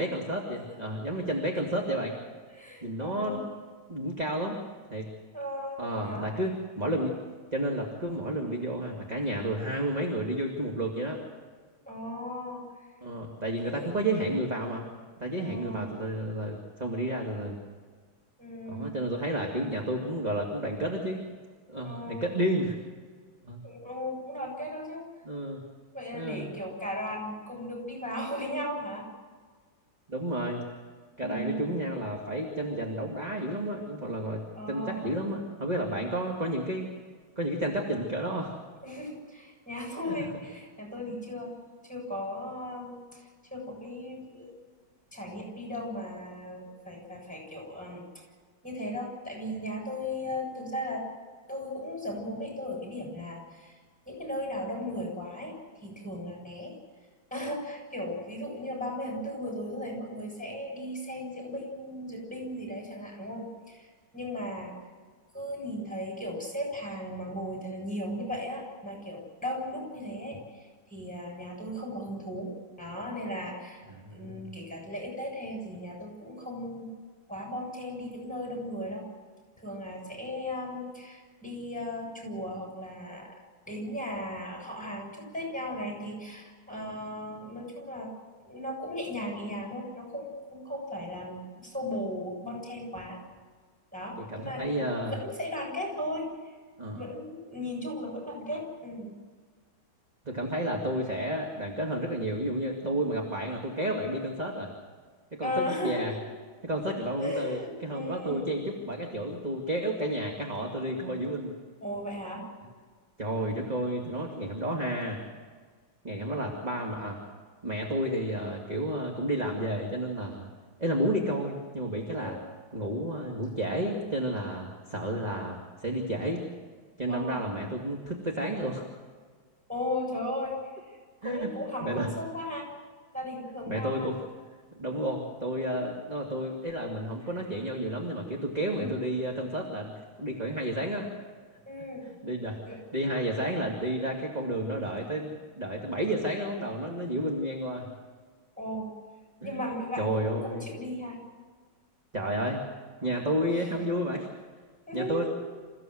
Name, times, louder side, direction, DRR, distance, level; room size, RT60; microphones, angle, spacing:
voice 1, 0.0-2.2 2.8-3.4 3.9-4.6 4.9-5.1 5.8-7.1 7.5-11.2 13.0-14.9 15.2-17.6 18.7-21.2 21.7-22.8 23.4-23.6 25.2-25.6 26.1-26.5 30.1-30.6 31.2-36.9 37.4-38.6 73.9-74.3 94.3-95.2 96.8-97.0 100.3-104.7 105.4-106.1 106.6-111.5 113.2-115.2 116.0-117.2 117.6-120.5 120.8-122.4 122.7-126.4 127.0-128.8 131.2-131.4 131.8-132.1 133.7-134.1 134.8-141.1 142.1-142.6 142.9-147.9 149.4-149.7 150.0-150.6 152.1-152.6 153.0-154.3 154.9-155.3, right 1 dB, 20° right, 1 dB, 2.4 m, -31 dB
voice 2, 2.5-3.5 5.3-6.3 11.9-12.6 13.6-13.9 15.4-15.9 18.4-19.0 21.8-22.3 23.6-25.0 25.9-29.0 31.2-31.8 34.5-35.2 38.8-41.5 41.8-44.5 45.1-48.2 48.6-51.0 51.5-53.8 54.1-55.5 55.8-56.7 57.3-64.7 65.3-72.5 72.8-73.8 74.1-76.9 77.3-79.0 79.6-83.4 83.7-88.1 88.4-93.2 93.9-96.5 96.9-99.1 105.4-106.1 107.2-108.4 111.8-112.4 122.2-122.5 127.1-127.4 129.7-130.6 130.8-132.7 133.1-134.1 135.7-135.9 138.7-139.0 141.7-142.1 142.7-142.8 148.6-148.9 149.4-151.2 153.4-154.0 154.9-155.3, left 1 dB, 5° left, 0 dB, 7.3 m, -36 dB
28.0 x 15.5 x 7.9 m, 1.5 s
omnidirectional pair, 2.2 m